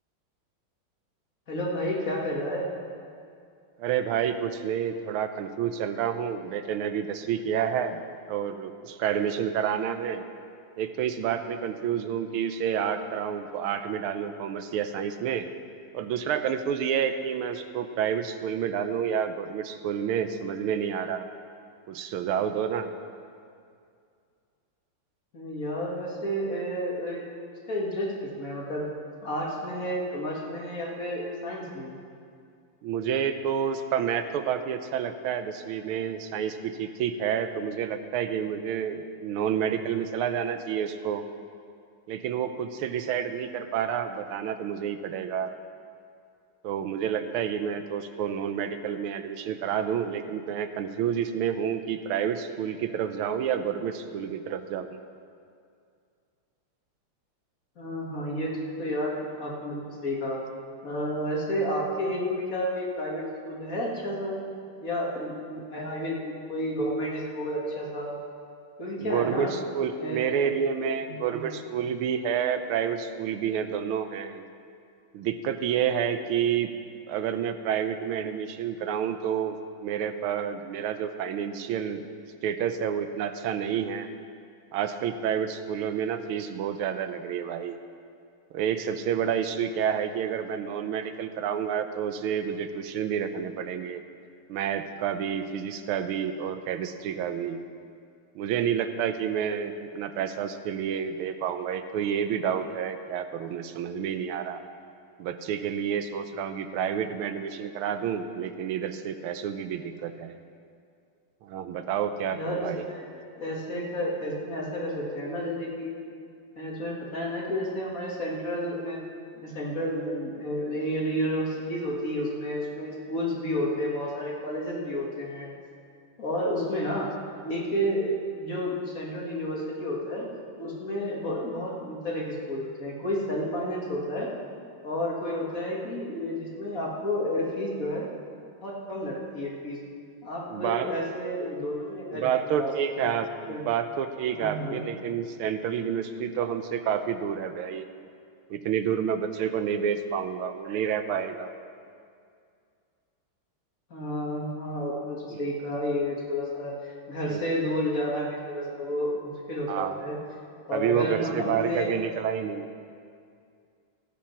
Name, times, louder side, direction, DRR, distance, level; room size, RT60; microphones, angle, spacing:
voice 1, 1.5-2.7 25.3-27.2 27.7-28.8 29.2-32.0 57.8-58.5 58.8-60.4 60.8-64.4 64.8-68.1 68.8-69.5 70.0-70.5 71.0-71.5 112.3-115.9 116.6-119.0 119.4-125.5 126.2-127.1 127.4-130.3 130.6-134.3 134.8-138.1 138.6-139.8 140.2-142.7 143.0-143.1 143.5-143.7 144.3-144.8 153.9-160.2 160.7-162.1, equal, 40° left, -3 dB, 2.3 m, -31 dB
voice 2, 3.8-8.0 8.3-10.2 10.8-15.5 15.9-21.3 21.9-22.9 32.8-41.2 42.1-45.6 46.6-54.9 69.0-74.4 75.1-76.7 77.1-82.1 82.4-84.1 84.7-87.8 88.5-94.0 94.5-97.6 98.3-104.6 105.2-110.3 111.4-112.8 140.5-140.9 142.1-147.9 148.5-151.5 155.3-155.4 157.3-157.4 159.7-160.0 160.7-162.7, right 8 dB, 90° right, 9 dB, 1.6 m, -29 dB
14.5 x 8.6 x 5.8 m, 2.3 s
omnidirectional pair, 2.3 m